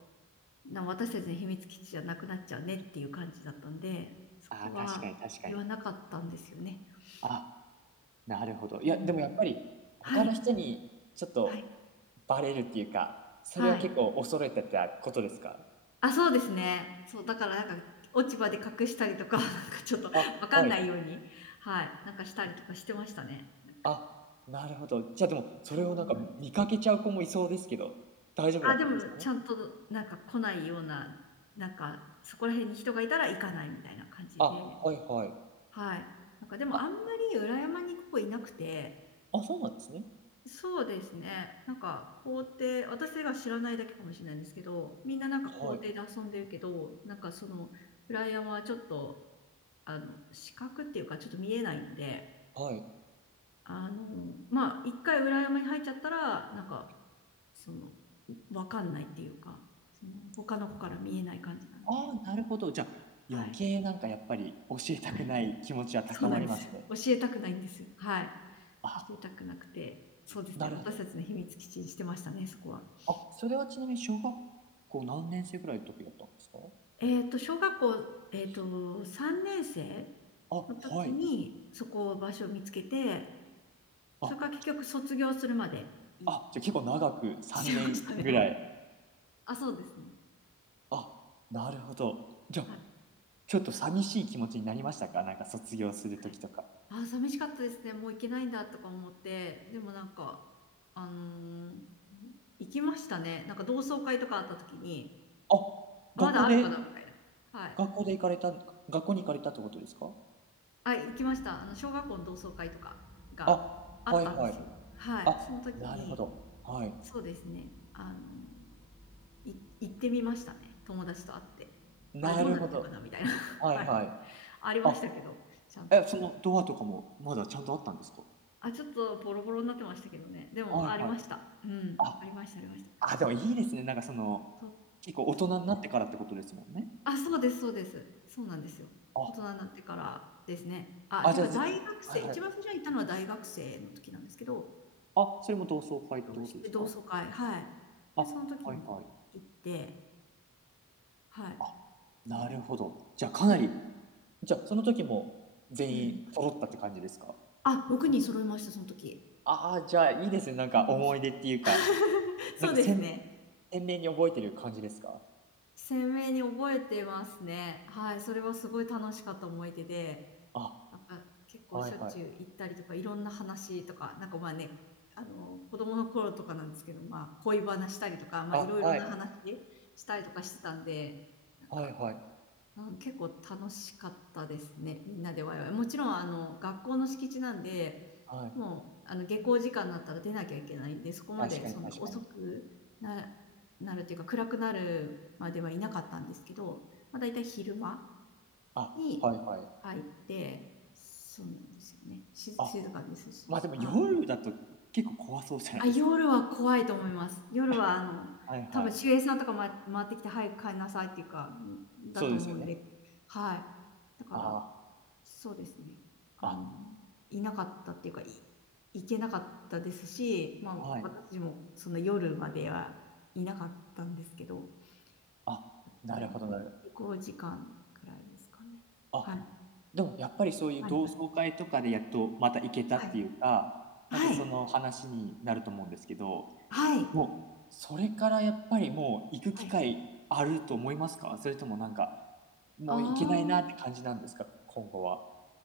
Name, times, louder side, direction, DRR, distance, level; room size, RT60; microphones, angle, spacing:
voice 1, 0.6-1.6 1.9-4.1 4.6-5.0 5.5-6.7 7.0-7.2 8.8-9.4 10.0-10.3 11.5-11.6 13.6-13.8 16.0-17.8 18.1-23.7 25.8-26.3 28.6-31.2 31.6-32.0 32.3-34.7 35.7-36.1 36.5-38.9 40.5-47.8 48.1-49.1 49.9-52.2 53.7-56.8 57.7-58.0 58.5-59.6 60.0-61.9 63.3-63.6 65.1-65.3 66.1-68.3 69.1-69.9 70.3-73.1 77.0-78.0 78.3-80.1 81.0-81.5 81.7-83.2 84.3-85.8 86.2-86.3 87.6-88.4 89.5-90.1 92.7-92.8 96.9-100.4 101.0-101.8 102.1-102.3 102.7-105.1 106.2-106.8 107.5-107.8 110.9-112.9 113.4-113.5 114.1-114.5 115.0-116.2 117.1-118.7 119.4-120.4 120.9-121.4 122.2-123.9 124.4-124.9 125.7-125.9 128.6-131.2 131.6-132.8 134.6-134.7 135.4-135.6 137.1-138.0 138.4-138.9 139.4-140.2 140.5-140.8 141.1-144.6 146.3-147.6 148.3-148.9 149.6-149.9 151.3-151.6 152.4-152.6 153.5-153.7 155.9-156.2 157.6-159.1 160.8-161.0 161.6-163.2 165.9-170.2 171.1-171.2 171.7-172.3 172.6-174.7 175.2-179.6 180.1-181.2 182.8-187.9 188.5-192.6 193.0-193.3 193.8-195.1 195.4-196.8 197.1-198.0 199.0-199.2 199.8-200.6 201.3-203.4 203.8-204.0 205.8-208.3 208.7-212.7 213.3-213.6 214.3-214.5 215.4-215.9 216.4-218.4 218.9-219.4 219.7-222.9 223.4-224.7 226.2-226.6 227.0-227.7 228.0-228.8 229.2-229.4 230.8-231.0 233.0-233.1 234.1-234.4 236.7-237.1 239.6-239.7 242.9-243.7, left 4 dB, 75° left, 11 dB, 0.6 m, -35 dB
voice 2, 4.5-5.6 7.2-7.4 8.3-9.6 10.0-10.8 11.2-11.6 12.3-13.1 13.5-15.6 20.1-20.2 20.5-20.7 23.8-24.0 24.5-27.9 28.4-28.7 34.4-34.5 34.8-35.3 39.3-40.0 45.5-45.8 52.6-52.8 61.9-62.9 63.3-66.8 68.8-69.0 70.6-70.8 73.1-74.4 74.9-76.1 76.5-76.7 80.5-81.1 84.2-84.3 86.3-88.5 90.9-91.1 91.5-92.2 92.5-92.7 93.5-96.3 105.5-105.6 106.2-106.7 107.8-108.6 108.9-110.1 113.5-113.6 114.1-114.5 115.3-115.4 115.8-116.3 116.6-116.9 122.1-122.8 123.6-124.1 124.8-124.9 125.9-128.1 130.7-131.1 132.0-132.1 133.0-134.4 135.0-136.9 139.2-139.3 141.2-141.6 142.1-142.4 145.2-146.9 148.2-148.3 148.6-149.0 151.6-151.7 152.3-152.9 153.2-153.7 154.4-155.2 155.7-157.3 159.5-161.8 162.6-163.0 163.7-165.2 170.5-170.7 171.7-172.1 178.5-179.0 181.7-182.2 188.3-188.5 191.4-191.8 192.0-192.2 198.8-198.9 199.2-199.7 202.6-202.7 203.5-204.5 204.9-205.8 207.7-207.8 208.5-208.9 212.2-212.7 214.3-214.6 216.4-216.6 220.8-221.0 225.5-225.6 226.0-226.7 229.1-229.3 229.9-233.7 234.4-236.4 237.1-237.3 237.7-240.0 240.3-242.1 242.8-244.3 244.8-245.2, right 5 dB, 35° right, 13 dB, 0.3 m, -32 dB
sound 1, 111.1-123.3, equal, 10° right, 2.3 m, -55 dB
11.5 x 4.9 x 6.0 m, 1.2 s
head